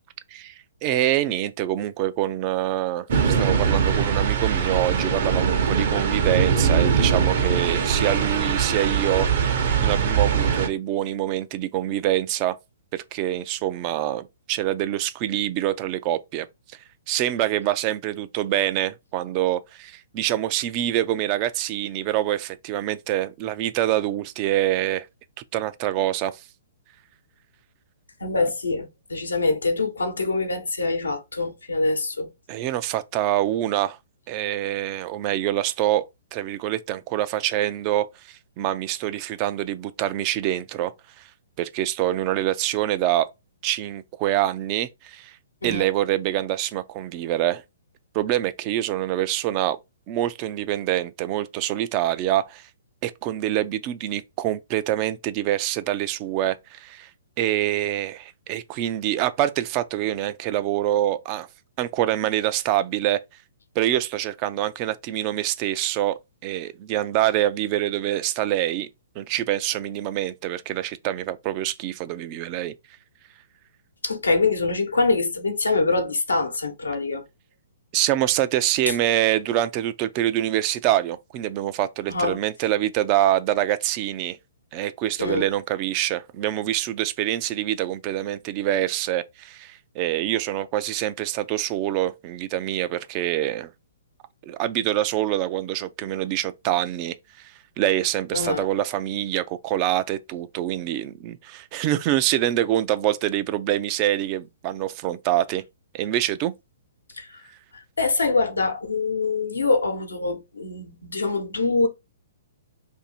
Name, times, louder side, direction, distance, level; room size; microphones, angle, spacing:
voice 1, 0.8-9.3 9.8-12.6 12.9-16.5 17.1-25.1 25.5-26.4 32.5-34.0 34.3-41.2 41.6-43.3 43.6-45.4 45.6-47.6 48.1-49.8 50.1-52.7 53.0-57.1 57.4-61.5 61.8-63.2 63.8-68.9 69.2-72.7 77.9-84.4 84.7-93.7 94.4-105.6 105.9-106.5, right 13 dB, 35° right, 0.4 m, -25 dB
sound 1, 3.1-10.7, right 6 dB, 55° right, 0.8 m, -22 dB
voice 2, 28.2-32.3 45.6-45.9 74.0-77.2 78.9-79.0 82.1-82.4 85.2-85.5 98.3-98.7 107.2-107.3 107.7-111.9, left 3 dB, 90° left, 0.9 m, -24 dB
2.6 x 2.6 x 4.2 m
hypercardioid pair, 130°, 0 cm